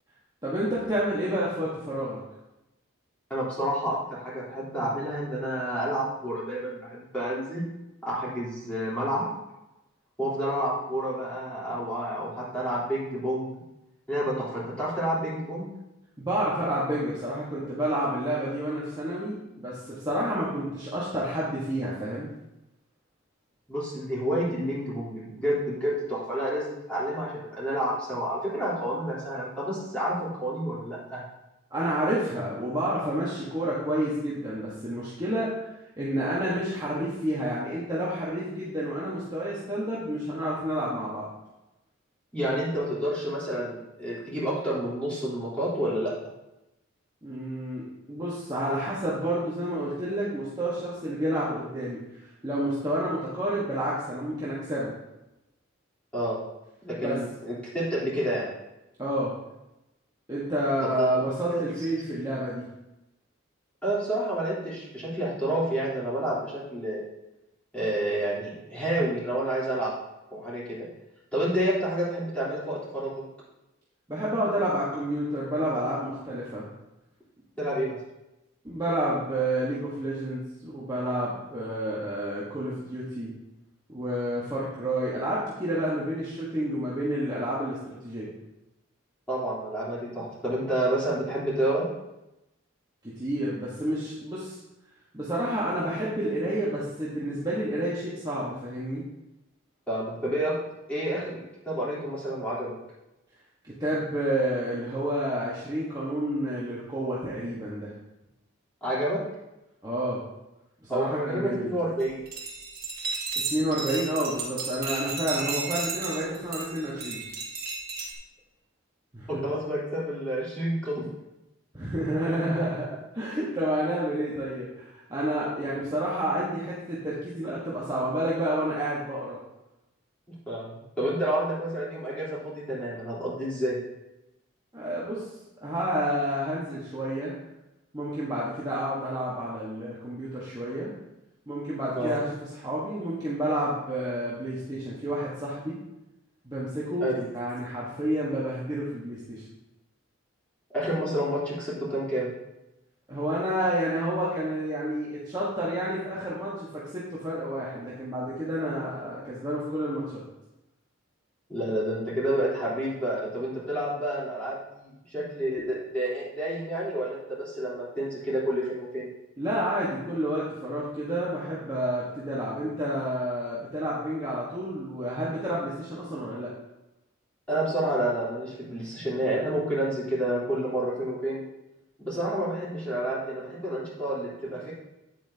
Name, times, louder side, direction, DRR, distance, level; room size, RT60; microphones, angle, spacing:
voice 1, 0.4-2.2 16.2-22.3 31.7-35.7 36.0-41.3 47.2-54.9 57.0-57.2 59.0-59.3 60.3-62.6 74.1-76.7 78.6-83.3 83.9-88.3 93.0-94.6 95.1-99.0 103.6-107.9 109.8-110.2 110.8-111.7 113.5-117.2 119.1-119.4 121.7-122.8 123.1-129.4 134.7-135.3 135.6-137.3 137.9-140.9 141.5-145.8 146.4-149.4 153.1-160.2 169.4-176.5, right 1 dB, 20° right, -8 dB, 1.4 m, -29 dB
voice 2, 3.3-7.6 8.0-9.3 10.2-13.6 14.1-15.7 23.7-31.2 42.3-46.1 56.1-56.4 56.8-58.5 60.8-61.1 61.5-61.6 63.8-67.0 67.7-69.9 70.3-70.8 71.3-73.2 77.6-78.0 89.3-91.9 99.9-100.5 100.9-102.7 108.8-109.2 110.9-112.2 119.3-121.1 122.4-122.7 130.5-133.8 141.9-142.2 147.0-147.1 150.7-152.3 161.5-169.1 177.5-181.4 182.0-184.7, right 1 dB, 5° left, -9 dB, 3.4 m, -29 dB
sound 1, 112.0-118.1, right 4 dB, 45° right, 1.7 m, -33 dB
9.6 x 8.5 x 2.9 m, 0.93 s
head